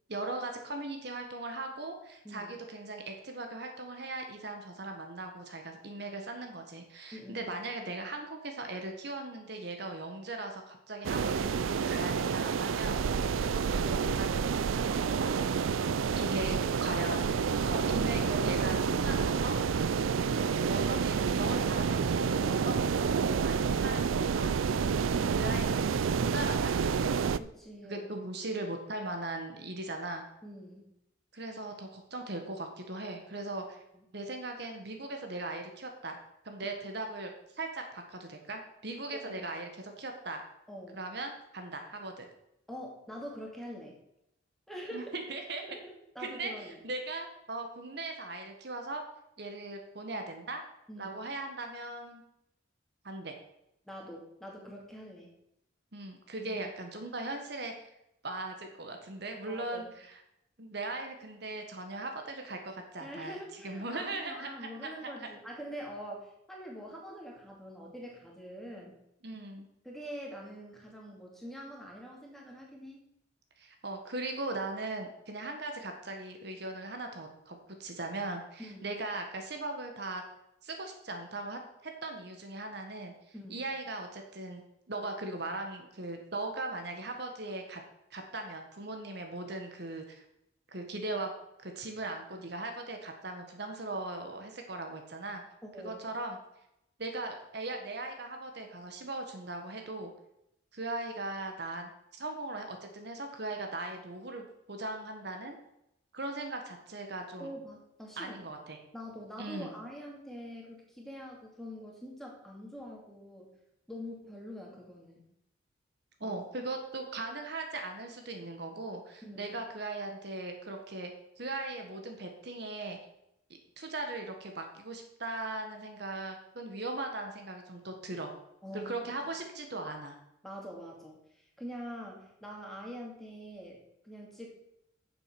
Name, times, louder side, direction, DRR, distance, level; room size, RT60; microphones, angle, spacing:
voice 1, 0.1-15.5 16.1-19.6 20.2-24.9 25.3-27.1 27.8-30.2 31.3-33.8 34.1-36.2 36.4-40.4 40.9-42.3 44.9-45.6 46.2-49.0 49.4-50.6 51.0-52.2 53.0-53.3 55.9-57.9 58.2-60.2 60.6-65.3 69.2-69.7 73.6-80.2 80.6-84.6 84.9-87.8 88.1-90.2 90.7-91.3 91.6-95.4 95.8-96.4 97.0-100.1 100.7-105.6 106.1-107.5 108.2-108.8 109.4-109.7 116.2-121.1 121.4-123.0 123.8-128.3 128.7-130.2, right 2 dB, 55° right, 4 dB, 1.5 m, -39 dB
voice 2, 7.1-7.5 15.8-16.4 27.4-28.0 30.4-30.9 33.9-34.1 39.2-39.4 40.7-41.0 42.7-44.0 44.7-45.1 45.7-46.8 50.9-51.1 53.9-55.3 56.4-56.6 59.5-59.9 63.0-68.9 69.8-73.0 78.6-78.9 83.3-83.7 95.6-96.0 107.4-108.5 108.9-113.5 113.9-115.2 116.2-116.4 119.2-119.6 128.6-129.1 130.4-134.5, equal, ahead, -1 dB, 2.4 m, -45 dB
sound 1, 11.0-27.4, right 6 dB, 90° right, 0.4 m, -29 dB
9.6 x 7.4 x 5.9 m, 0.81 s
head